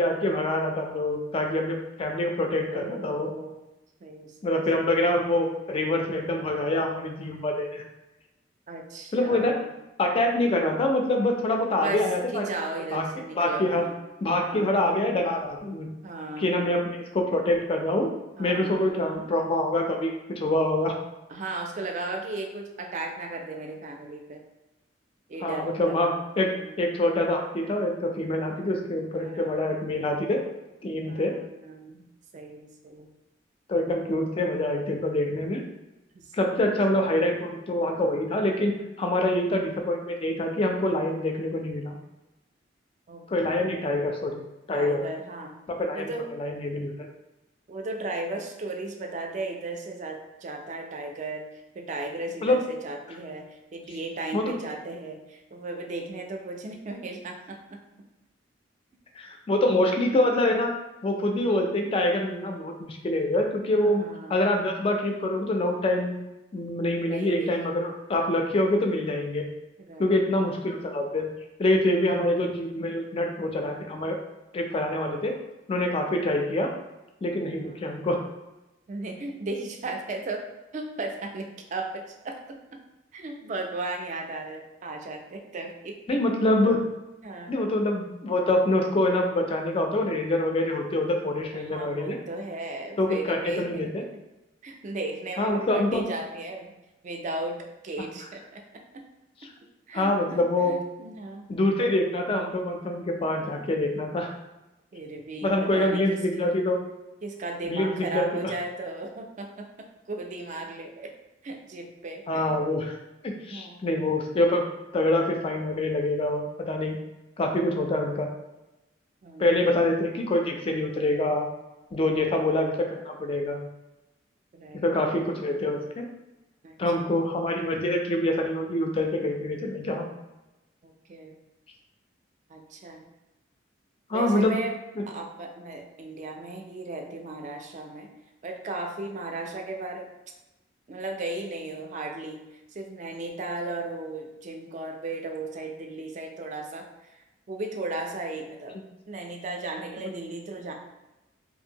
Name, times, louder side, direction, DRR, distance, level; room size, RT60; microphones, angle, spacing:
voice 1, 0.0-3.3 4.4-7.8 9.1-9.5 10.0-12.5 12.9-13.0 13.4-13.8 14.2-15.9 16.4-18.1 18.4-20.9 25.4-26.5 26.8-30.4 30.8-31.3 33.7-35.6 36.3-41.9 43.3-44.4 44.7-45.0 45.7-46.1 46.4-47.1 52.4-52.6 54.3-54.5 59.2-60.7 61.0-64.0 64.3-66.2 66.5-69.5 70.0-71.3 71.6-74.2 74.5-75.3 75.7-76.7 77.2-78.2 86.1-86.8 87.5-92.2 93.0-94.0 95.4-96.0 99.4-99.5 99.9-100.7 101.5-104.3 105.4-106.8 107.6-108.5 112.3-113.0 113.4-114.6 114.9-117.0 117.4-118.3 119.4-121.5 121.9-123.7 124.7-126.1 126.8-130.1 134.1-134.6 135.0-135.1, left 1 dB, 30° left, 3 dB, 0.3 m, -25 dB
voice 2, 2.7-3.6 4.0-4.6 8.7-9.8 11.7-14.0 14.4-14.8 16.0-16.9 18.4-19.6 21.3-24.4 25.3-26.8 28.5-28.9 29.1-30.1 31.0-32.1 32.3-33.1 36.1-36.8 39.1-39.4 43.1-44.1 44.7-45.6 45.9-46.4 47.7-57.8 59.6-60.1 63.8-64.5 67.0-67.8 69.8-70.3 72.0-72.3 77.6-77.9 78.9-80.5 80.7-82.8 83.1-86.2 87.2-87.6 91.5-94.1 94.6-96.7 97.0-99.0 99.9-101.5 103.3-103.6 104.9-106.5 107.2-111.1 111.4-112.5 113.5-114.0 117.8-118.0 119.2-119.8 122.0-122.5 124.5-125.2 126.6-127.2 130.8-131.3 132.5-133.1 134.1-138.1 138.4-140.1 140.9-148.8 149.1-150.7, right 2 dB, 40° right, 3 dB, 0.4 m, -36 dB
2.6 x 2.5 x 2.8 m, 0.98 s
head